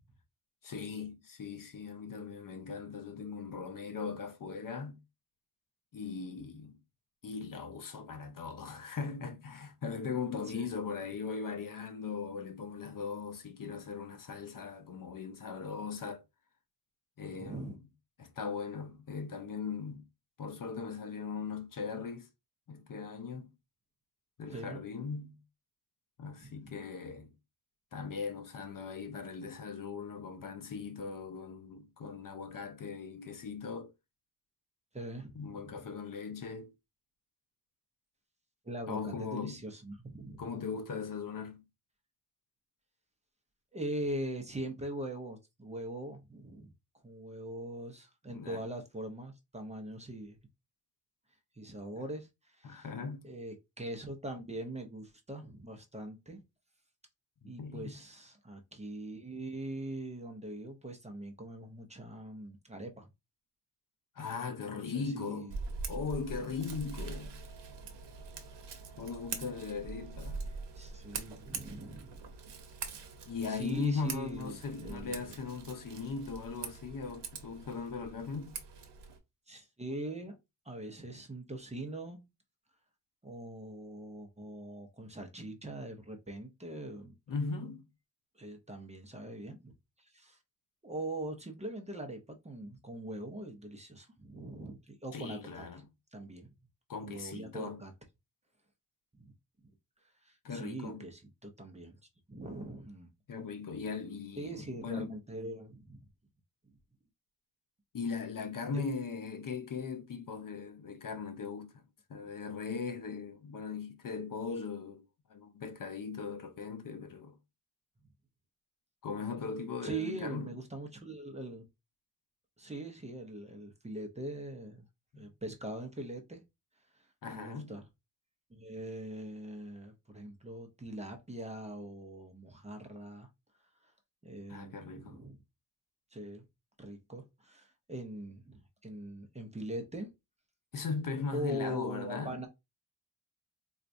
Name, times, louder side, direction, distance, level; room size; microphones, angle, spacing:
voice 1, 0.6-5.0 5.9-6.8 7.2-16.2 17.2-17.8 18.2-20.0 20.4-22.3 22.7-23.5 24.4-25.4 26.2-27.3 27.9-33.9 35.4-36.7 38.9-39.6 40.4-41.6 48.3-48.6 52.6-53.3 57.4-58.0 64.2-65.5 65.9-67.4 69.0-70.4 73.3-78.6 87.3-87.8 95.1-95.8 96.9-97.8 100.4-101.1 103.3-105.2 107.9-111.8 112.1-115.0 115.3-117.4 119.0-120.5 125.1-125.3 127.2-127.8 134.5-135.2 140.7-142.4, left 5 dB, 55° left, 0.5 m, -39 dB
voice 2, 17.3-17.8 24.5-24.8 26.4-26.7 34.9-35.8 38.6-40.4 43.7-46.7 47.0-50.4 51.6-52.9 53.2-56.4 57.4-63.1 64.7-65.5 70.8-72.1 73.5-75.4 79.5-80.4 80.7-82.3 83.2-87.2 88.4-90.4 90.8-95.6 96.1-96.5 97.0-97.9 99.1-99.3 100.2-102.0 102.3-103.1 104.4-106.1 108.7-108.8 119.8-121.7 122.6-124.9 125.1-126.4 126.9-127.8 128.5-133.3 133.8-133.9 134.2-135.4 136.1-136.4 136.8-140.1 141.3-142.5, right 1 dB, 15° right, 0.6 m, -42 dB
Scissors, 65.5-79.2, right 4 dB, 85° right, 0.8 m, -44 dB
4.2 x 2.4 x 2.5 m
wide cardioid pair, 125°, 41 cm